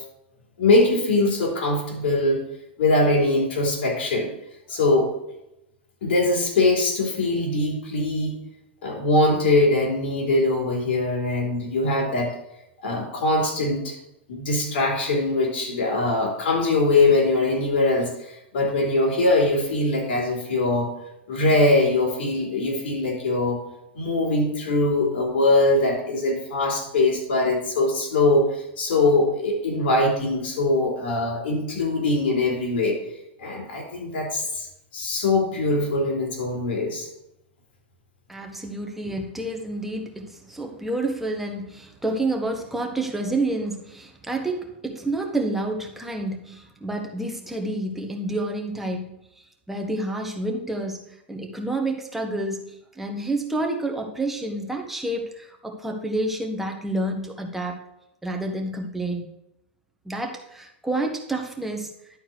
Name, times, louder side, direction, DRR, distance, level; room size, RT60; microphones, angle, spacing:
voice 1, 0.6-2.4 2.8-4.3 4.7-5.1 6.0-8.4 8.8-12.3 12.8-13.9 14.3-20.9 21.3-23.6 23.9-33.0 33.4-34.7 34.9-37.1, left 2 dB, 70° left, -2 dB, 4.0 m, -22 dB
voice 2, 38.3-49.2 49.7-57.8 58.2-59.3 60.0-61.9, right 2 dB, 5° right, 2 dB, 1.4 m, -29 dB
11.5 x 4.4 x 6.3 m, 0.85 s
hypercardioid pair, 135°, 6 cm